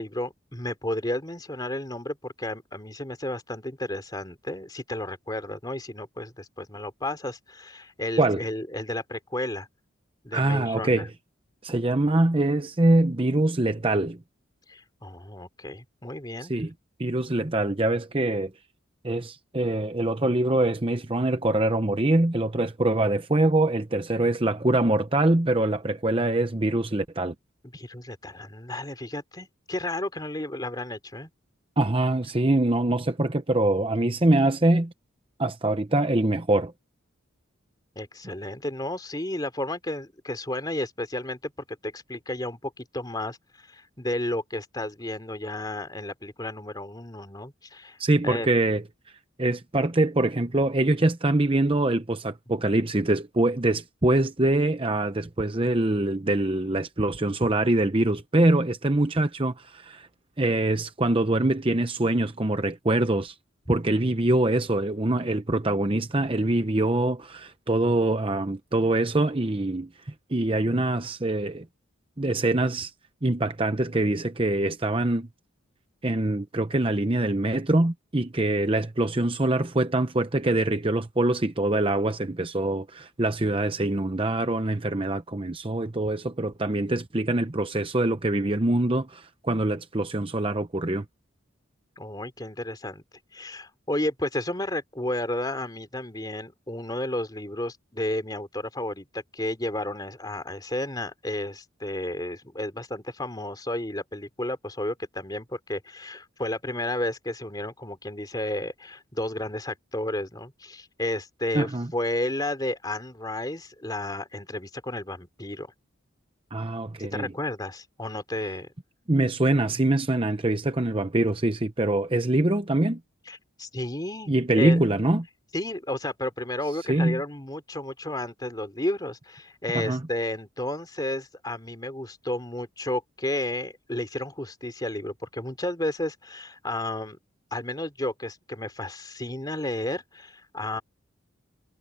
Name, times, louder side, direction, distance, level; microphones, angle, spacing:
voice 1, 0.0-9.7 10.2-11.1 14.7-16.5 27.7-31.3 37.9-48.0 48.2-48.5 92.0-93.0 93.3-115.7 117.1-118.7 123.3-124.8 125.5-137.2 137.5-140.8, left 1 dB, 20° left, 3.2 m, -32 dB
voice 2, 10.3-11.1 11.6-14.2 16.5-16.7 17.0-18.5 19.0-27.3 31.8-34.9 35.4-36.7 48.0-48.8 49.4-60.1 60.4-63.3 63.7-71.7 72.2-72.9 73.2-75.3 76.0-91.0 111.5-111.9 116.5-117.3 119.1-123.0 124.3-125.2 126.9-127.2 129.7-130.0, right 2 dB, 25° right, 0.8 m, -24 dB
head